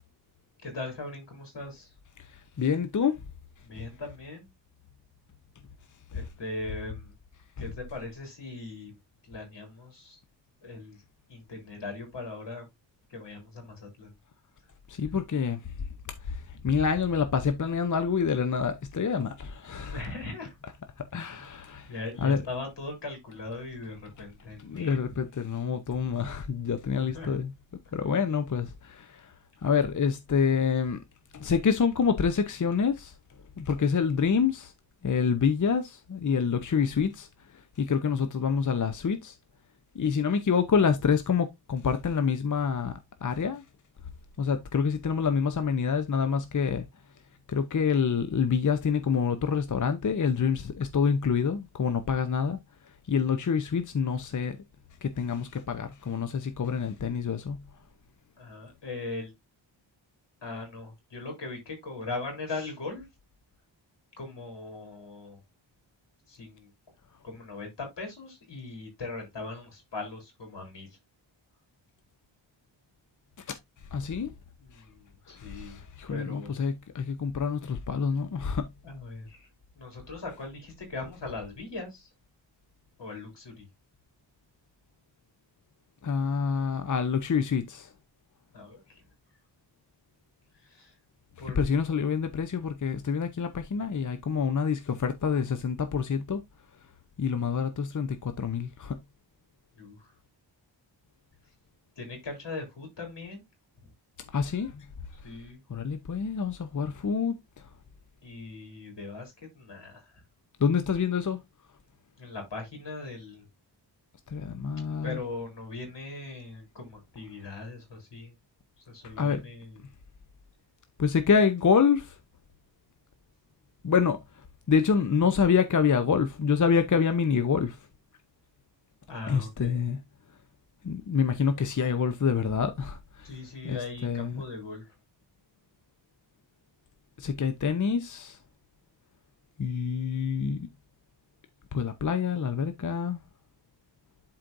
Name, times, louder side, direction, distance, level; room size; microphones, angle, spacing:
voice 1, 0.6-1.9 3.6-4.5 6.1-7.1 7.6-9.0 9.2-10.2 10.6-11.0 11.3-12.7 13.1-14.1 19.9-20.6 21.3-25.0 27.0-27.4 58.4-59.3 60.4-63.1 64.2-65.4 66.3-66.7 67.2-71.0 74.6-75.8 76.1-76.6 78.8-79.5 79.8-82.1 83.0-83.6 88.5-89.0 90.6-90.9 91.4-91.6 99.8-100.1 102.0-103.4 105.2-105.6 108.2-110.2 112.2-113.5 115.0-118.3 118.9-119.8 129.1-129.8 133.2-134.9, left 3 dB, 65° left, 3.4 m, -40 dB
voice 2, 2.3-3.2 14.9-15.6 16.3-20.0 21.1-21.9 22.2-22.4 24.6-27.5 27.9-29.3 29.6-31.0 31.3-33.1 33.6-34.7 35.0-37.3 37.8-39.3 39.9-42.9 43.2-43.6 44.4-46.9 47.5-52.6 53.1-54.6 55.0-57.6 73.5-73.6 73.9-74.3 75.3-78.7 86.0-87.9 91.6-96.4 97.2-99.0 104.3-104.9 105.7-107.4 110.6-111.4 114.3-115.2 119.2-119.4 121.0-122.2 123.8-124.2 124.7-127.8 129.3-130.0 130.8-133.3 133.6-134.4 137.2-138.4 139.6-140.7 141.7-143.2, left 6 dB, 40° left, 0.7 m, -27 dB
11.5 x 4.4 x 2.6 m
wide cardioid pair, 130°, 46 cm